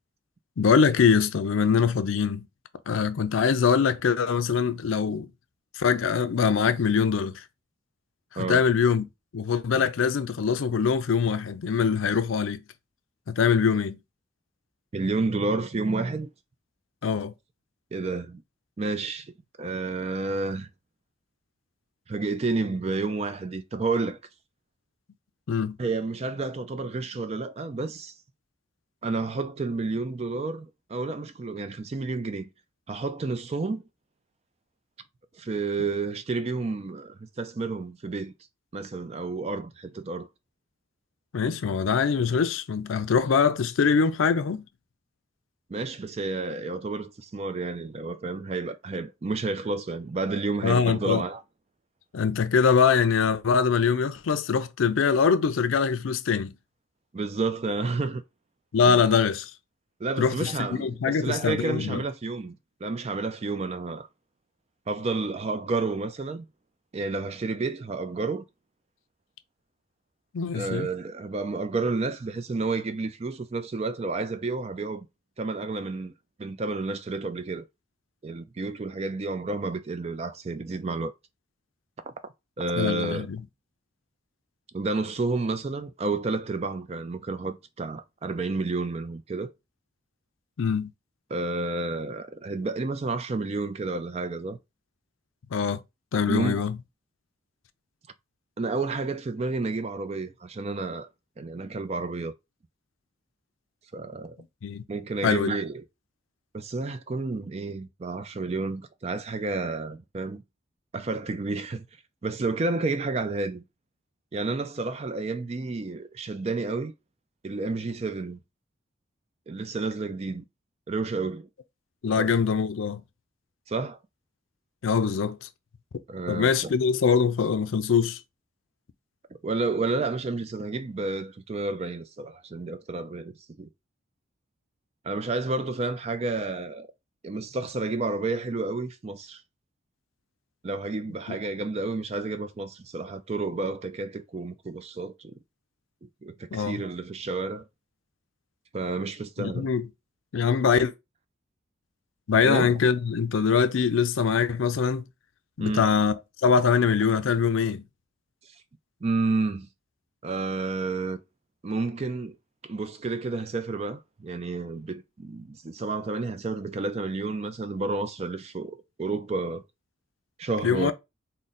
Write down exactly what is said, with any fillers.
بقول لك ايه يا اسطى، بما اننا فاضيين. آه كنت عايز اقول لك كده، مثلا لو فجأة بقى معاك مليون دولار اه هتعمل بيهم؟ وخد بالك لازم تخلصهم كلهم في يوم واحد، يا اما اللي هيروحوا عليك. هتعمل بيهم ايه؟ مليون دولار في يوم واحد. اه. ايه ده؟ ماشي. آه... فاجئتني بيوم واحد دي. طب هقول لك، امم هي مش عارف ده تعتبر غش ولا لا، بس انا هحط المليون دولار، او لا مش كلهم، يعني خمسين مليون جنيه. هحط نصهم في، هشتري بيهم، هستثمرهم في بيت مثلا او ارض، حتة ارض. ماشي، ما هو ده عادي مش غش، ما انت هتروح بقى تشتري بيهم حاجة اهو. ماشي، بس هي يعتبر استثمار، يعني اللي هو فاهم، هيبقى, هيبقى مش هيخلصوا، يعني بعد اليوم اه انت هيفضلوا معاك. انت كده بقى، يعني بعد ما اليوم يخلص تروح تبيع الارض وترجع لك الفلوس تاني؟ بالظبط. لا لا، ده غش. لا بس تروح مش تشتري ه... بيهم حاجة بس لا كده كده تستخدمهم مش هعملها دلوقتي. في يوم، لا مش هعملها في يوم. انا ه... هفضل هأجره مثلا، يعني لو هشتري بيت هأجره. ماشي. أه... هبقى مأجره للناس بحيث ان هو يجيب لي فلوس، وفي نفس الوقت لو عايز ابيعه هبيعه بثمن اغلى من من ثمن اللي انا اشتريته قبل كده. البيوت والحاجات دي عمرها ما بتقل، بالعكس هي بتزيد مع الوقت. أه... آه، ده نصهم مثلا او ثلاث ارباعهم، كمان ممكن احط بتاع اربعين مليون منهم كده. امم أه... هيتبقى لي مثلا عشرة مليون كده ولا حاجة، صح؟ اه، تعمل بيهم ايه بقى؟ انا اول حاجه جت في دماغي ان اجيب عربيه، عشان انا يعني انا كلب عربيات. إيه؟ فممكن اجيب حلو ده. لي، بس بقى هتكون ايه ب عشرة مليون؟ كنت عايز حاجه، فاهم، افرتك بيها. بس لو كده ممكن اجيب حاجه على الهادي. يعني انا الصراحه الايام دي شداني قوي الام جي سبعة اللي لسه نازله جديد، روشه قوي. لا، جامدة موت، اه. صح. اه، بالظبط. طب أه. ماشي كده، لسه برضه مخ- ما خلصوش. ولا ولا لا، مش ام جي سبعة، هجيب آه، تلتمية واربعين الصراحه، عشان دي اكتر عربيه نفسي فيها. انا مش عايز برضو، فاهم حاجه، مستخسر اجيب عربيه حلوه قوي في مصر. لو هجيب حاجة جامدة قوي مش عايز أجيبها في مصر بصراحة، طرق بقى وتكاتك وميكروباصات والتكسير اه اللي في الشوارع، فمش يا مستاهلة. عم، يا عم بعيد، بعيدا عن إيه؟ كده، انت دلوقتي لسه معاك مثلا مم. بتاع سبعة تمانية مليون، هتعمل بيهم ايه؟ مم. آه. ممكن. بص كده كده هسافر بقى، يعني ب... سبعة وثمانية هسافر بتلاتة مليون مثلا بره مصر، ألف أوروبا في يوم شهر. واحد؟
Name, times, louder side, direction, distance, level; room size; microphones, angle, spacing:
voice 1, 0.6-2.5 2.9-5.3 5.8-7.4 8.3-9.0 9.3-12.6 13.3-14.0 17.0-17.3 25.5-25.8 41.3-44.6 50.6-51.2 52.1-56.5 58.7-59.5 60.2-62.0 70.3-70.9 82.8-83.4 90.6-90.9 95.5-95.8 96.1-96.8 104.6-104.8 105.2-105.6 122.0-123.0 124.8-125.5 126.3-128.2 141.3-141.4 146.5-146.8 149.4-149.9 150.3-150.9 152.3-155.0 155.6-156.2 156.4-157.8 170.6-170.9, left 6 dB, 85° left, 0.4 m, -23 dB
voice 2, 14.9-16.3 17.9-18.4 18.8-19.3 19.6-20.7 22.1-24.2 25.8-28.1 29.0-32.5 32.9-33.9 35.3-38.3 38.7-40.3 45.7-51.4 57.1-58.2 58.8-59.1 60.0-64.1 64.9-66.4 66.9-68.4 70.5-75.1 75.4-76.1 76.4-77.6 78.2-81.1 82.0-82.1 82.6-83.3 84.7-89.5 91.3-94.6 96.3-96.6 98.6-101.1 101.4-102.3 103.9-104.4 104.9-105.8 106.5-110.4 110.9-111.9 112.2-113.6 114.3-116.9 117.4-118.4 119.5-120.4 120.9-121.5 122.2-122.3 123.7-124.0 126.1-126.7 129.4-133.7 135.0-136.9 137.2-139.4 140.6-145.4 146.2-147.6 148.7-149.7 152.4-152.7 155.6-155.9 159.0-159.7 160.2-161.2 161.6-162.4 162.6-169.6 170.4-170.9, right 3 dB, 30° right, 0.4 m, -30 dB
3.7 x 2.1 x 4.0 m
head